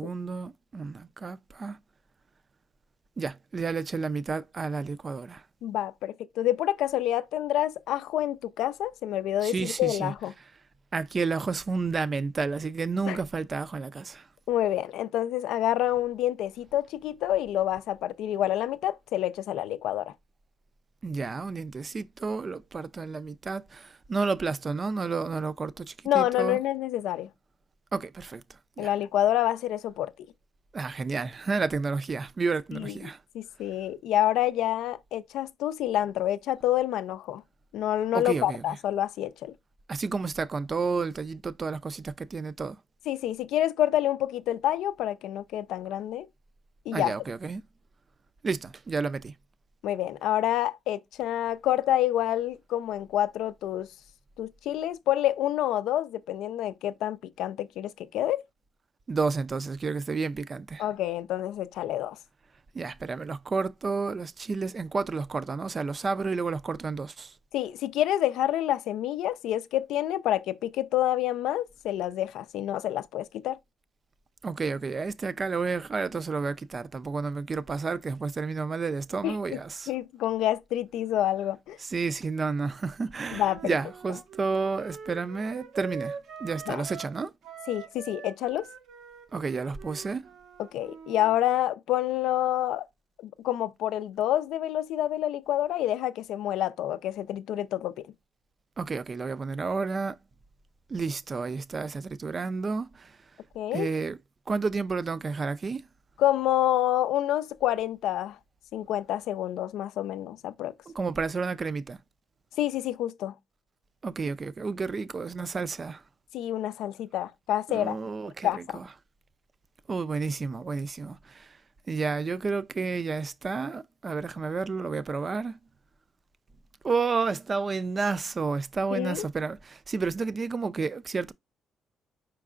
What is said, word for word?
segundo, una capa. Ya, ya le eché la mitad a la licuadora. Va, perfecto. ¿De pura casualidad tendrás ajo en tu casa? Se me olvidó Sí, decirte sí, del sí. ajo. Aquí el ajo es fundamental, así que nunca falta ajo en la casa. Muy bien, entonces agarra un dientecito chiquito y lo vas a partir igual a la mitad, se lo echas a la licuadora. Ya, un dientecito, lo parto en la mitad. No lo aplasto, ¿no? No lo, no lo corto No, no, no, chiquitito. no es necesario. Ok, perfecto. La Ya. licuadora va a hacer eso por ti. Ah, genial. La tecnología. Viva la Sí, tecnología. sí, sí. Y ahora ya echas tu cilantro, echa todo el manojo. No, no Ok, lo ok, partas, ok. solo así échalo. Así como está, con todo el tallito, todas las cositas que tiene, todo. Sí, sí, si quieres córtale un poquito el tallo para que no quede tan grande. Y Ah, ya, ya, ok, ok. Listo, ya lo metí. muy bien. Ahora echa, corta igual como en cuatro tus, tus chiles. Ponle uno o dos, dependiendo de qué tan picante quieres que quede. Dos entonces, quiero que esté bien picante. Ok, entonces échale dos. Ya, espérame, los corto, los chiles, en cuatro los corto, ¿no? O sea, los abro y luego los corto en dos. Sí, si quieres dejarle las semillas, si es que tiene, para que pique todavía más, se las dejas. Si no, se las puedes quitar. Ok, ok, a este acá le voy a dejar, a todo se lo voy a quitar. Tampoco no me quiero pasar, que después termino mal del estómago y as. Sí, con gastritis o algo. Sí, sí, no, no. Va, Ya, perfecto. justo, espérame, terminé. Ya está, Va. los hecho, ¿no? Sí, sí, sí, échalos. Ok, ya los puse. Ok, y ahora ponlo como por el dos de velocidad de la licuadora y deja que se muela todo, que se triture todo bien. Ok, ok, lo voy a poner ahora. Listo, ahí está, está triturando. Ok, Eh, ¿cuánto tiempo lo tengo que dejar aquí? como unos cuarenta, cincuenta segundos más o menos, aprox. Como para hacer una cremita. Sí, sí, sí, justo. Ok, ok, ok. Uy, qué rico, es una salsa. Sí, una salsita casera en Uh, tu qué casa. rico. Uy, buenísimo, buenísimo. Ya, yo creo que ya está. A ver, déjame verlo, lo voy a probar. Oh, está buenazo, está buenazo. ¿Sí? Espera, sí, pero siento que tiene como que cierto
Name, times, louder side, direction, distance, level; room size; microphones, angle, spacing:
voice 1, 0.0-1.8 3.2-5.4 9.4-10.1 10.9-14.3 21.0-26.6 27.9-28.4 28.8-28.9 30.7-33.2 38.1-38.8 39.9-42.8 46.9-47.6 48.4-49.3 59.1-60.8 62.7-67.3 74.4-79.9 81.8-87.3 89.3-90.3 98.8-100.2 100.9-103.2 103.7-104.2 104.5-105.9 110.9-112.0 114.0-116.0 117.7-118.9 119.9-121.6 121.9-125.6 126.8-131.3, right 4 dB, 35° right, 0.4 m, -31 dB
voice 2, 5.6-10.3 13.1-13.2 14.5-20.1 26.1-27.3 28.8-30.1 32.7-32.9 33.3-37.4 37.7-39.5 43.1-46.3 46.9-47.1 49.8-53.9 54.4-58.4 60.8-62.2 67.5-73.6 79.2-79.4 79.9-81.8 83.3-83.8 86.7-86.8 87.7-88.7 90.7-92.9 93.2-97.9 103.5-103.9 106.2-108.4 108.7-110.7 112.6-113.4 116.3-118.0 118.4-118.8 128.9-129.3, left 12 dB, 85° left, 0.4 m, -28 dB
Wind instrument woodwind instrument, 83.2-87.2 87.4-91.4, right 6 dB, 80° right, 0.8 m, -43 dB
4.8 x 4.5 x 2.4 m
cardioid pair, 90°, 0 cm